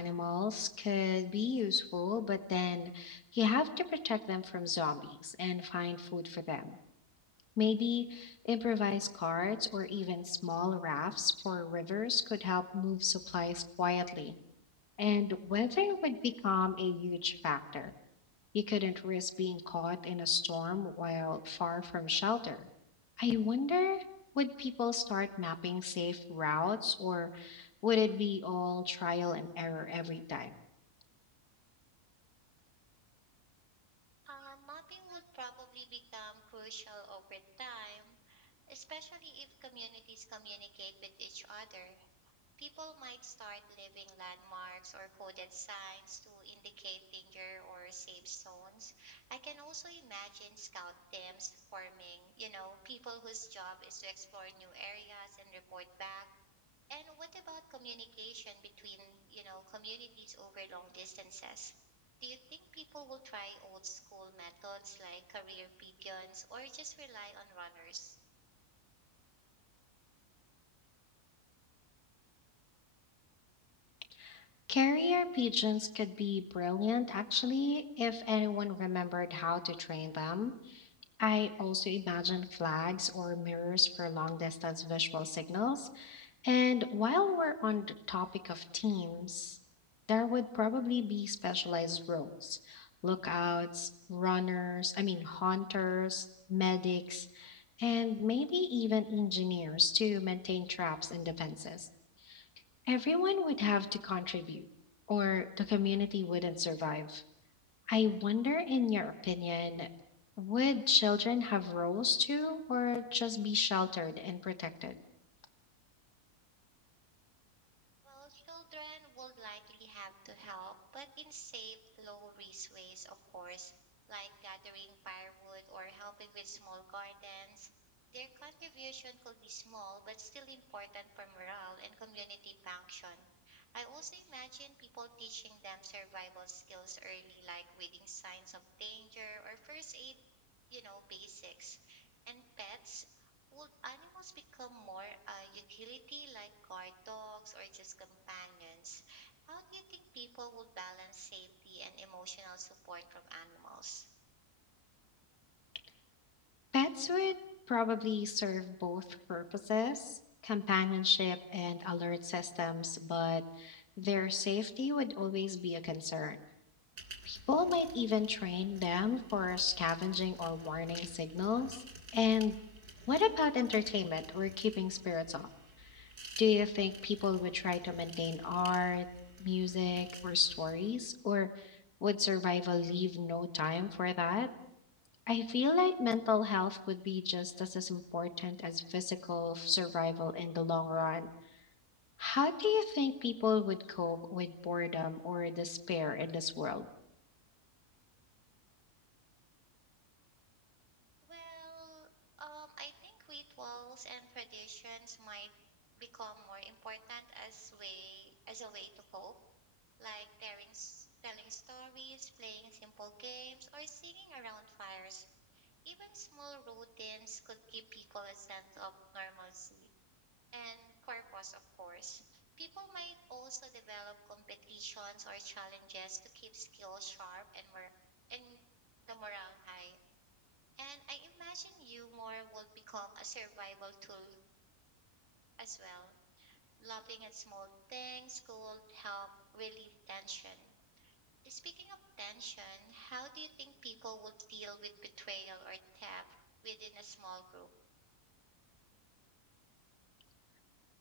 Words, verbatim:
animals could be useful, but then you have to protect them from zombies and find food for them. Maybe improvised carts or even small rafts for rivers could help move supplies quietly. And weather would become a huge factor. You couldn't risk being caught in a storm while far from shelter. I wonder, would people start mapping safe routes or would it be all trial and error every time? Uh, mapping would probably become crucial over time, especially if communities communicate with each other. People might start leaving landmarks or coded signs to indicate danger or safe zones. I can also imagine scout teams forming, you know, people whose job is to explore new areas and report back. And what about communication between, you know, communities over long distances? Do you think people will try old school methods like career pigeons or just rely on runners? Carrier pigeons could be brilliant actually if anyone remembered how to train them. I also imagine flags or mirrors for long distance visual signals. And while we're on the topic of teams, there would probably be specialized roles: lookouts, runners, I mean, hunters, medics, and maybe even engineers to maintain traps and defenses. Everyone would have to contribute, or the community wouldn't survive. I wonder, in your opinion, would children have roles too, or just be sheltered and protected? Well, children would likely have to help, but in safe, low risk ways, of course, like gathering firewood or helping with small gardens. Their contribution could be small, but still important for morale and community function. I also imagine people teaching them survival skills early, like reading signs of danger or first aid, you know, basics. And pets, would animals become more a utility like guard dogs or just companions? How do you think people would balance safety and emotional support from animals? Pets would probably serve both purposes, companionship and alert systems, but their safety would always be a concern. People might even train them for scavenging or warning signals. And what about entertainment or keeping spirits up? Do you think people would try to maintain art, music, or stories? Or would survival leave no time for that? I feel like mental health would be just as important as physical survival in the long run. How do you think people would cope with boredom or despair in this world? Well, um, I think rituals and traditions might become more important as way as a way to cope, like telling s- telling stories, playing simple games, or singing around fires. Even small routines could give people a sense of normalcy and purpose, of course. People might also develop competitions or challenges to keep skills sharp and more and the morale high. And I imagine humor will become a survival tool as well. Laughing at small things could help relieve tension. Speaking of tension, how do you think people would deal with betrayal or theft within a small group?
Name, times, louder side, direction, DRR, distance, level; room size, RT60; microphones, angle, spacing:
voice 1, 0.0-6.8 7.6-14.4 15.0-17.9 18.5-22.7 23.2-24.0 24.4-30.5 74.2-74.4 74.7-80.9 81.2-89.6 90.1-101.9 102.2-102.4 102.9-104.7 105.1-107.2 107.9-109.9 110.4-115.0 156.7-157.3 157.7-160.2 160.4-166.4 167.3-171.8 172.1-172.6 173.1-175.5 175.8-176.1 176.4-179.1 179.4-184.5 185.3-191.3 192.2-196.9, left 6 dB, 75° left, 11 dB, 2.0 m, -33 dB
voice 2, 34.3-42.1 42.6-56.3 56.9-61.8 62.2-68.2 118.0-123.7 124.1-127.7 128.1-140.2 140.7-154.1 201.3-202.1 202.4-205.5 206.0-209.3 210.0-215.3 215.5-219.9 220.5-227.9 228.3-228.6 229.1-230.0 230.8-234.4 235.6-241.2 241.4-246.3 246.6-247.7, right 4 dB, 50° right, 9 dB, 1.9 m, -49 dB
sound 1, 167.0-180.9, right 2 dB, 90° right, 3.8 m, -52 dB
28.5 x 19.0 x 8.4 m, 0.74 s
omnidirectional pair, 1.6 m